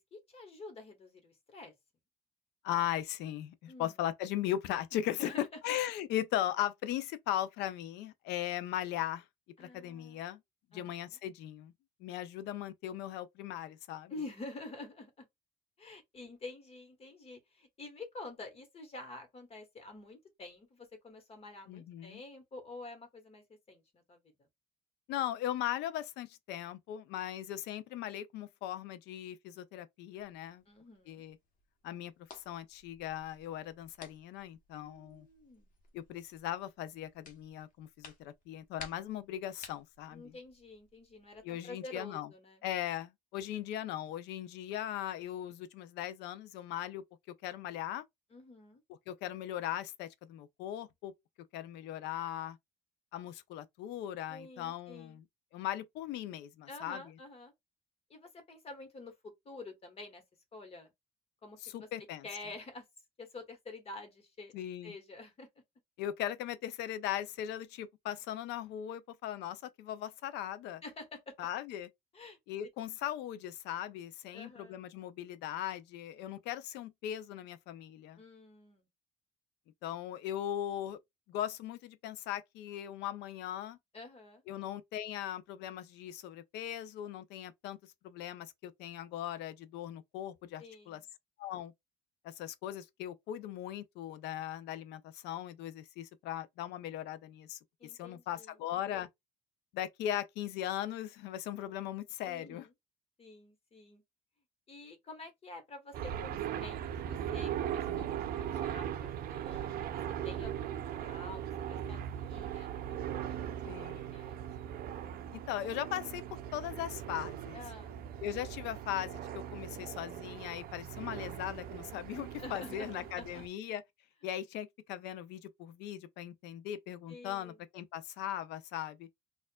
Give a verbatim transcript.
que te ajuda a reduzir o estresse? Ai, sim, eu posso Hum. falar até de mil práticas. Então, a principal pra mim é malhar, ir pra Ah, academia de manhã aham. cedinho. Me ajuda a manter o meu réu primário, sabe. Entendi, entendi. E me conta, isso já acontece há muito tempo? Você começou a malhar há muito Uhum. tempo ou é uma coisa mais recente na tua vida? Não, eu malho há bastante tempo, mas eu sempre malhei como forma de fisioterapia, né, Uhum. porque a minha profissão antiga eu era dançarina, então Hum. eu precisava fazer academia como fisioterapia, então era mais uma obrigação, sabe. Entendi, entendi, não era E tão hoje em dia não. prazeroso, né. É, hoje em dia não, hoje em dia eu os últimos dez anos eu malho porque eu quero malhar, Uhum. porque eu quero melhorar a estética do meu corpo, porque eu quero melhorar a musculatura, Sim, sim. então eu malho por mim mesma, Aham, sabe. aham. E você pensa muito no futuro também nessa escolha? Como que Super você penso. quer as que a sua terceira idade che Sim. seja? Eu quero que a minha terceira idade seja do tipo, passando na rua e o povo fala: "Nossa, que vovó sarada", sabe. E Sim. com saúde, sabe, sem Aham. problema de mobilidade, eu não quero ser um peso na minha família. Hum. Então eu gosto muito de pensar que um amanhã Aham. eu não tenha problemas de sobrepeso, não tenha tantos problemas que eu tenho agora de dor no corpo, de Sim. articulação, essas coisas, porque eu cuido muito da da alimentação e do exercício pra dar uma melhorada nisso, porque se eu não faço Entendi. agora, daqui a quinze anos vai ser um problema muito sério. Uhum. Sim, sim. E como é que é pra você conhecimento? Você começou já com você tem algum profissional, você foi sozinha? Como é Sim. que é isso? Então, eu já passei por todas as fases. Hã. Eu já tive a fase de que eu comecei sozinha e parecia uma lesada que não sabia o que fazer na academia, e aí tinha que ficar vendo vídeo por vídeo pra entender, perguntando Sim. pra quem passava, sabe.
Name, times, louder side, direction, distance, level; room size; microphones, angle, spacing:
voice 1, 0.1-1.7 3.7-4.0 5.2-5.5 9.6-10.2 10.7-11.2 14.1-15.3 15.8-24.3 30.7-31.2 34.7-35.7 40.1-42.6 48.3-48.8 54.3-55.2 56.7-57.5 58.1-60.2 60.5-60.9 61.4-61.9 62.2-62.8 63.2-64.5 64.8-65.5 70.8-71.3 72.1-72.4 74.3-74.8 78.2-78.9 83.9-84.4 90.6-91.0 97.8-98.6 102.2-102.7 103.2-104.0 104.7-114.4 117.5-118.0 122.4-123.4 127.1-127.6, left 2 dB, 35° left, 1.3 m, -49 dB
voice 2, 2.6-5.4 5.6-9.2 9.6-10.4 10.7-11.7 12.0-14.1 21.7-22.2 25.1-30.6 31.1-31.4 31.8-32.1 32.5-35.3 35.9-40.4 41.4-42.3 42.6-47.0 47.4-48.0 49.1-51.1 51.5-52.6 53.1-55.2 55.5-57.0 61.6-62.2 64.5-64.9 66.0-70.8 71.4-71.9 72.5-78.2 79.8-81.0 81.3-83.8 84.5-87.8 88.0-91.0 91.4-91.7 92.2-97.6 98.0-99.1 99.7-102.7 107.9-108.2 113.6-114.2 115.3-117.6 118.2-123.8 124.2-129.1, left 12 dB, 85° left, 0.5 m, -38 dB
sound 1, 30.1-41.4, left 4 dB, 55° left, 1.0 m, -57 dB
sound 2, 105.9-123.5, right 10 dB, 60° right, 0.5 m, -39 dB
4.2 x 2.4 x 2.3 m
cardioid pair, 110°, 17 cm